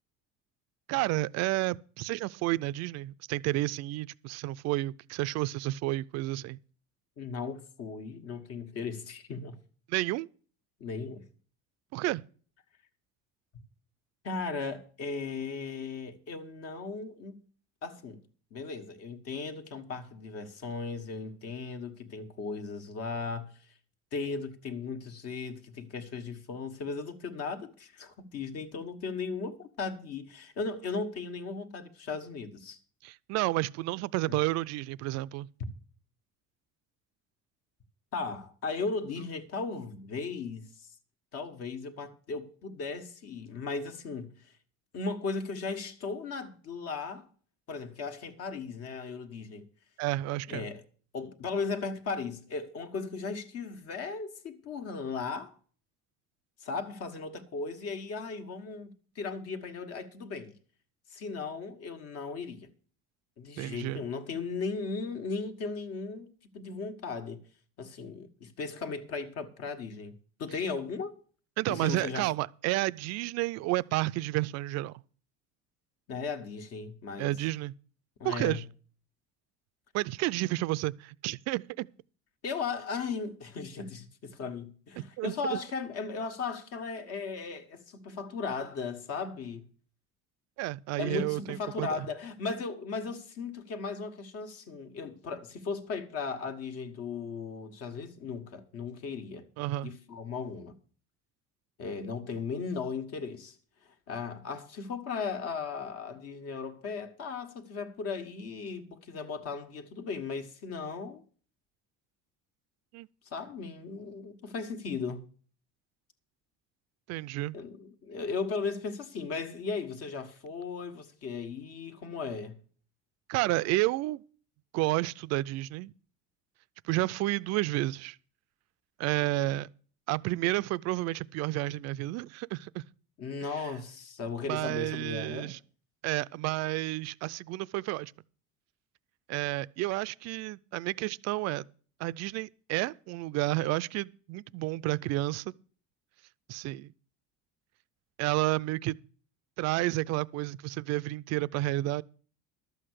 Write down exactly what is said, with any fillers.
Cara, é, você já foi na Disney? Você tem interesse em ir? Tipo, se você não foi, o que que você achou se você foi? Coisas assim. Não fui, não tenho interesse, não. Nenhum? Nenhum. Por quê? Cara, é, eu não. Assim, beleza, eu entendo que é um parque de diversões, eu entendo que tem coisas lá, entendo que tem muita gente, que tem questões de infância, mas eu não tenho nada disso com a Disney, então eu não tenho nenhuma vontade de ir. Eu não, eu não tenho nenhuma vontade de ir para os Estados Unidos. Não, mas tipo, não só, por exemplo, a Euro Disney, por exemplo. Tá, a Euro Disney talvez, talvez eu, pa- eu pudesse ir, mas assim. Uma coisa que eu já estou na- lá, por exemplo, que eu acho que é em Paris, né? A Euro Disney. É, eu acho que é. É, ou pelo menos é perto de Paris. É uma coisa que eu já estivesse por lá, sabe? Fazendo outra coisa, e aí, ai, vamos tirar um dia para ir na Euro. Aí tudo bem. Se não, eu não iria. De jeito Entendi. nenhum. Não tenho nenhum, nem tenho nenhum tipo de vontade, assim, especificamente para ir para Disney. Tu tem alguma? Então, Ou se mas é, você já, calma, é a Disney ou é parque de diversões no geral? né, é a Disney, É a mas. Disney? Por quê? É. Ué, o que que a Disney fez pra você? Eu, a- ai, já disse isso pra mim. Eu só acho que é, é- eu só acho que ela é, é, é superfaturada, sabe? É, É aí muito eu tenho que concordar. superfaturada. Mas eu, mas eu sinto que é mais uma questão assim. Eu, pra- se fosse para ir para a Disney do, dos Estados Unidos, nunca, nunca iria. De Aham. forma alguma. É, não tenho o menor interesse. Ah, ah, se for para a Disney europeia, tá. Se eu tiver por aí e quiser botar no dia, tudo bem. Mas se não, Hum, sabe? Não não faz sentido. Entendi. Eu, eu, pelo menos penso assim, mas e aí, você já foi? Você quer ir? Como é? Cara, eu gosto da Disney. Tipo, já fui duas vezes. É, a primeira foi provavelmente a pior viagem da minha vida. Nossa, eu vou querer saber sobre Mas. ela. É, mas a segunda foi, foi ótima. É, e eu acho que a minha questão é: a Disney é um lugar, eu acho que muito bom pra criança. Assim, ela meio que traz aquela coisa que você vê a vida inteira pra realidade.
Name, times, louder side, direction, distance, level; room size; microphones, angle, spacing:
voice 1, 0.9-6.6 9.9-10.3 11.9-12.2 33.0-35.5 50.0-50.7 63.6-64.0 71.6-75.0 77.2-77.7 78.2-78.6 79.9-81.9 85.2-85.6 90.6-92.1 99.6-99.9 112.9-113.1 117.1-117.6 123.3-124.2 124.7-125.9 126.8-128.2 129.0-129.7 130.1-132.8 134.5-135.6 136.0-138.1 139.3-141.7 142.0-145.5 146.5-146.9 148.2-149.0 149.6-152.0, right 18 dB, 60° right, 0.5 m, -31 dB
voice 2, 7.2-9.6 10.8-11.2 14.2-17.4 17.8-18.2 18.5-23.6 24.1-32.8 34.3-34.4 38.1-40.9 41.3-44.5 44.9-47.3 47.7-49.7 50.5-50.8 51.1-55.6 56.6-60.5 61.1-62.7 63.4-67.4 67.8-71.1 71.7-72.2 76.1-77.3 78.2-78.6 82.4-89.7 91.0-99.5 99.8-100.8 101.8-103.6 104.1-111.2 113.3-115.2 117.5-122.6 129.2-129.5 133.2-135.5, left 4 dB, 55° left, 1.5 m, -37 dB
12.0 x 7.8 x 6.4 m
cardioid pair, 130°, 29 cm